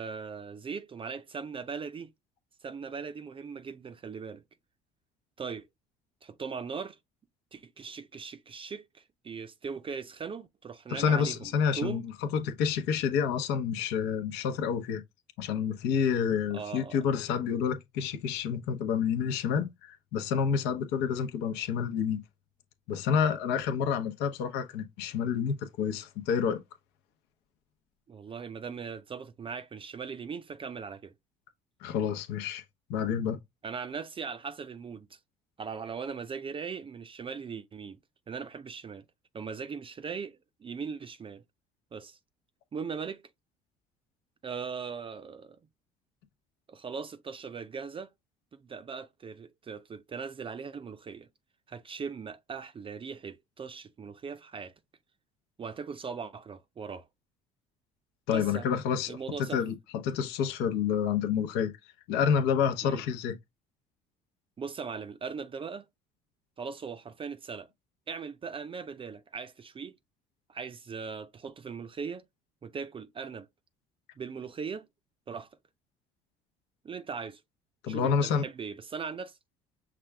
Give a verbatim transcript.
آه زيت ومعلقه سمنه بلدي. سمنه بلدي مهمه جدا، خلي بالك. طيب تحطهم على النار، تك الشك الشك الشك يستووا كده، يسخنوا، تروح طب رامي ثانية بس، عليهم ثانية عشان توم. خطوة الكش كش دي أنا أصلا مش مش شاطر أوي فيها. عشان في في اه يوتيوبرز ساعات بيقولوا لك الكش كش ممكن تبقى من اليمين للشمال، بس أنا أمي ساعات بتقول لي لازم تبقى من الشمال لليمين. بس أنا أنا آخر مرة عملتها بصراحة كانت من الشمال لليمين، كانت كويسة. أنت إيه رأيك؟ والله ما دام اتظبطت معاك من الشمال لليمين فكمل على كده. خلاص ماشي، بعدين بقى. انا عن نفسي على حسب المود، على لو انا مزاجي رايق من الشمال لليمين، لان انا بحب الشمال. لو مزاجي مش رايق يمين لشمال بس. المهم يا ملك، آه خلاص الطشه بقت جاهزه. تبدا بقى تر- ت- ت- تنزل عليها الملوخيه. هتشم احلى ريحه طشه ملوخيه في حياتك، وهتاكل صوابعك را- وراها. طيب بس أنا يا كده عم خلاص الموضوع حطيت سهل. ال... حطيت الصوص في ال... عند الملوخية. الأرنب ده بقى هتصرف فيه مم. إزاي؟ بص يا معلم، الارنب ده بقى خلاص هو حرفيا اتسلق. اعمل بقى ما بدالك، عايز تشويه، عايز آه، تحطه في الملوخية وتاكل أرنب بالملوخية، براحتك، اللي انت عايزه. طب لو شوف أنا انت مثلا بتحب ايه، بس انا عن نفسي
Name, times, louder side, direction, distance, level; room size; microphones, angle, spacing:
voice 1, 0.0-2.1 2.6-4.4 5.4-5.7 6.2-7.0 7.5-11.5 11.8-12.1 16.5-17.0 28.1-31.1 33.6-35.2 35.6-38.0 38.3-39.0 39.3-41.4 41.9-42.2 42.7-43.2 44.4-45.6 46.7-48.1 48.5-51.3 51.7-54.7 55.6-57.1 58.3-58.7 59.1-59.6 62.8-63.0 64.6-65.8 66.6-67.7 68.1-70.0 70.5-72.2 72.6-73.5 74.2-74.9 75.3-75.5 76.8-77.4 77.9-79.4, right 5 dB, 30° right, 0.5 m, -39 dB
voice 2, 10.9-15.0 15.4-22.2 22.9-26.6 31.8-32.6 32.9-33.4 58.3-59.2 59.5-59.7 60.0-61.7 62.1-63.4 77.8-78.4, left 7 dB, 75° left, 0.8 m, -29 dB
5.9 x 2.4 x 3.4 m
supercardioid pair, 75°, 17 cm